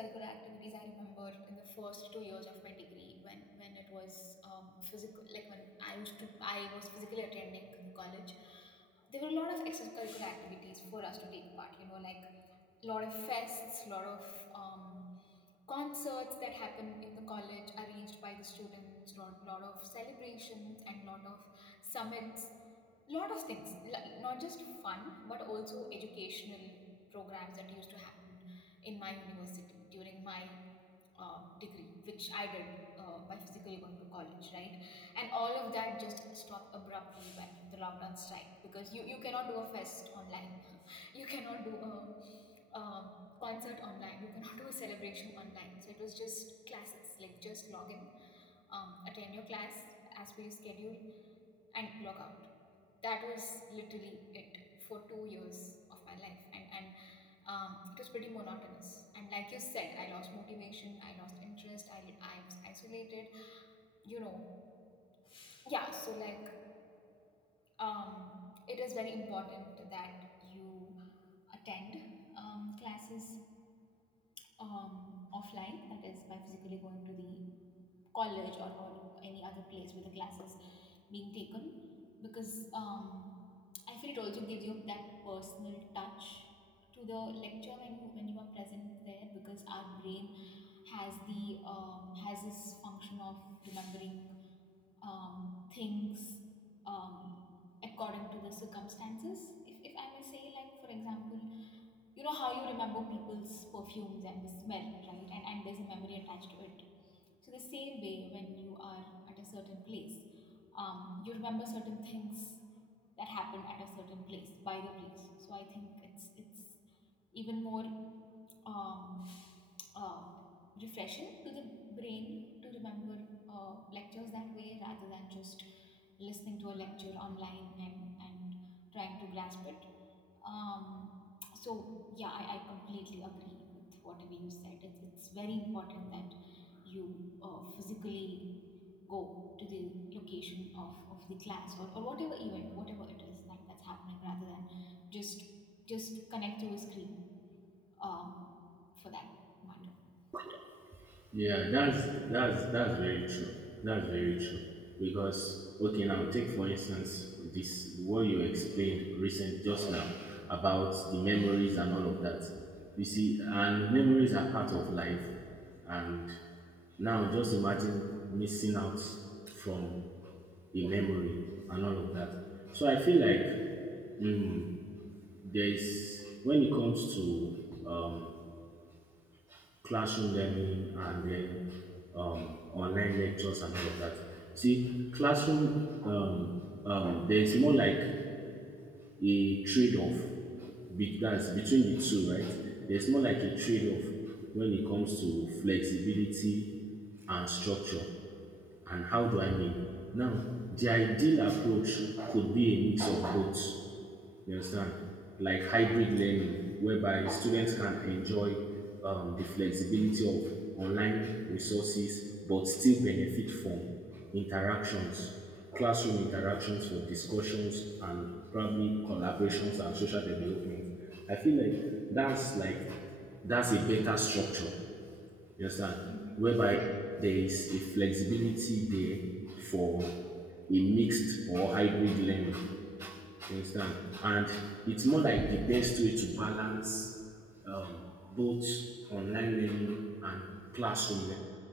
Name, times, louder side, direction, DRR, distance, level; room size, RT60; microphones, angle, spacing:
voice 1, 0.0-12.2 12.5-12.6 12.8-15.3 15.7-22.5 23.1-26.8 27.1-30.6 31.1-43.1 43.4-49.8 50.1-51.0 51.7-52.3 53.0-63.7 64.0-64.4 65.3-66.4 67.8-68.3 68.7-70.1 70.4-71.1 71.5-72.1 72.3-73.4 74.4-77.4 78.1-81.7 82.2-83.3 83.7-86.5 86.9-94.3 95.0-96.4 96.8-97.3 97.8-101.9 102.2-106.7 107.4-112.5 113.2-116.5 117.3-117.9 118.6-120.3 120.7-128.5 128.9-129.8 130.4-131.1 131.4-138.4 139.1-145.4 145.9-147.2 148.0-148.4 149.0-149.3 149.6-149.9 170.1-170.2 226.1-226.4, left 2 dB, 30° left, 5 dB, 3.0 m, -46 dB
voice 2, 151.3-153.5 153.8-154.6 155.0-162.5 163.0-165.3 165.9-166.4 167.0-169.2 169.5-170.0 170.7-171.4 171.7-172.3 172.7-173.6 174.2-174.7 175.4-177.5 177.8-178.4 179.5-181.8 182.1-186.5 186.8-188.1 189.2-190.3 190.6-196.7 197.3-198.1 198.9-199.8 200.1-203.8 204.5-205.0 205.4-208.6 209.0-213.9 214.3-215.3 215.7-223.0 223.4-224.7 225.6-226.0 226.4-226.8 227.2-229.2 229.5-230.2 230.7-232.7 233.0-237.1 237.6-238.0 238.3-241.3, right 2 dB, 20° right, -4 dB, 2.3 m, -32 dB
27.0 x 16.5 x 7.3 m, 2.7 s
cardioid pair, 110°, 17 cm